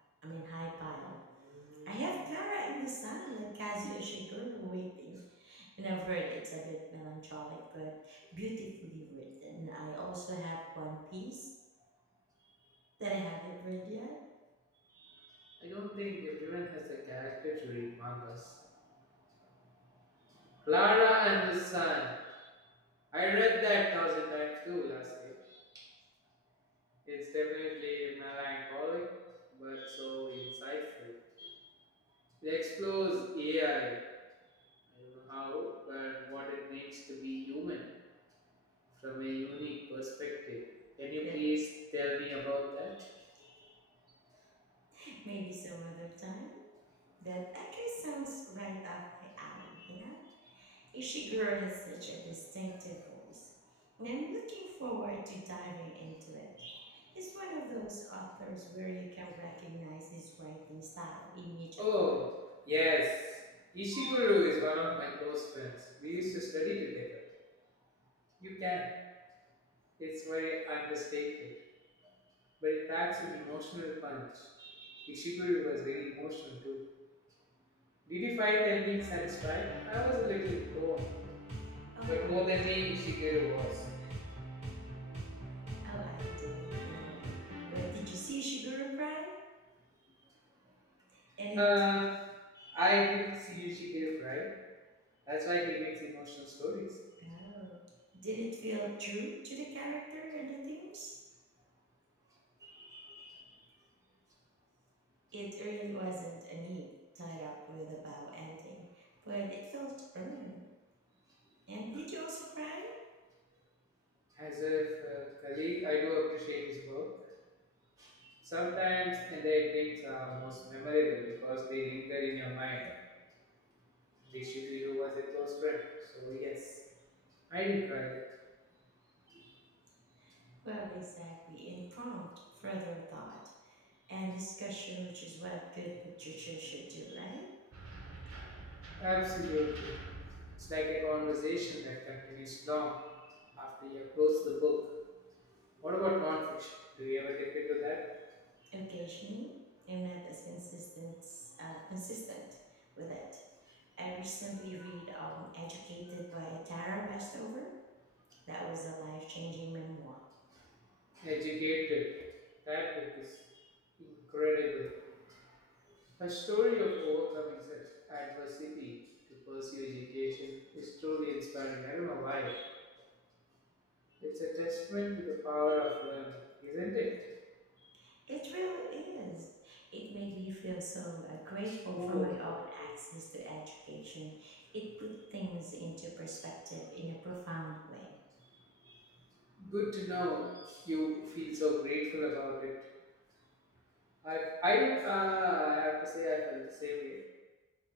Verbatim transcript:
I mean, hi, Pal. I have Clara in the Sun and Kazuo Ishiguro waiting. And I've heard it's a bit melancholic but beautifully written. I also have One Piece that I haven't read yet. I don't think everyone has the character to read mangas. Clara and the Sun. I read that thousand times too last year. It's definitely melancholic, but so insightful. It explores A I. I I don't know how, but what it means to be human from a unique perspective. Can you Let please tell me about that? maybe some other time. That actually sounds right up my alley, you know? Ishiguro has such a distinctive voice, and I'm looking forward to diving into it. He's one of those authors where you can recognize his writing style immediately. Oh, yes. Ishiguro is one of my close friends. We used to study together. You can. It's very understated, but it packs an emotional punch. Ishiguro was very emotional too. Did you find the ending satisfying? I was a little torn, but more Oh, than me, Ishiguro was. oh, I did. You know. But did you see Ishiguro cry? And it, Uh, I didn't see Ishiguro cry. That's why he makes emotional stories. oh, did it feel true to the character and the themes? It really wasn't a neat, tied up with a bow ending, but it felt earned. And did you also cry? As a uh, colleague, I do appreciate his work. Sometimes the endings are most memorable because they linger in your mind. Ishiguro was a close friend, so yes, I did cry it. Well, exactly, and prompt further thought and discussion, which is what good literature should do, right? Absolutely. It's like a conversation that continues long after you have closed the book. What about nonfiction? Do you ever dip into that? Occasionally, I'm not as consistent, uh, consistent with it. I recently read um, Educated by Tara Westover. That was a life changing memoir. Educated. That book is incredible. A story of overcoming such adversity to pursue education is truly inspiring. I don't know why. It's a testament to the power of learning, isn't it? It really is. It made me feel so uh, grateful for my own access to education. It put things into perspective in a profound way. Good to know you feel so grateful about it. I, I, uh, I have to say I felt the same way.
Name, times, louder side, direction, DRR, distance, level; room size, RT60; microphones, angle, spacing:
voice 1, 0.2-11.4 13.0-14.2 41.2-41.4 44.9-46.6 47.2-50.2 50.5-53.4 54.0-56.5 56.9-61.7 81.7-82.4 84.0-84.1 85.8-89.3 91.1-91.6 97.2-97.8 98.2-101.2 105.3-106.9 107.1-110.6 111.7-112.9 130.2-130.4 130.6-132.3 132.6-133.4 133.7-133.8 134.1-137.5 148.7-149.5 149.8-152.4 153.0-153.2 154.0-157.7 158.5-160.2 177.9-188.2, right 2 dB, 55° right, -3 dB, 0.8 m, -42 dB
voice 2, 15.6-18.5 20.7-22.4 23.1-25.3 27.1-29.1 29.6-31.1 31.4-31.5 32.4-34.0 35.0-37.8 39.0-40.6 41.0-41.7 41.9-42.9 43.4-43.5 49.7-49.9 56.6-56.8 61.8-62.2 62.7-63.1 63.7-65.7 66.0-67.2 68.4-68.8 70.0-71.5 72.6-74.2 74.6-76.8 78.1-81.0 82.1-83.7 91.6-92.1 92.6-94.5 95.3-96.9 102.6-103.4 114.4-117.1 118.0-123.0 124.3-125.8 126.1-126.6 127.5-128.2 129.3-129.4 137.1-137.2 139.0-140.0 140.7-142.9 143.6-144.8 145.8-146.7 147.0-148.0 154.8-154.9 161.2-162.1 162.7-163.1 164.0-164.8 166.2-167.8 168.1-168.9 169.5-172.6 174.2-176.3 176.6-177.1 181.9-182.3 182.8-182.9 189.6-192.7 194.2-197.2, left 2 dB, 15° right, -6 dB, 0.6 m, -35 dB
sound 1, 79.0-88.3, right 1 dB, 30° right, 1.1 m, -43 dB
sound 2, 137.7-141.4, right 2 dB, 80° right, 0.6 m, -48 dB
3.8 x 2.0 x 4.2 m, 1.2 s
head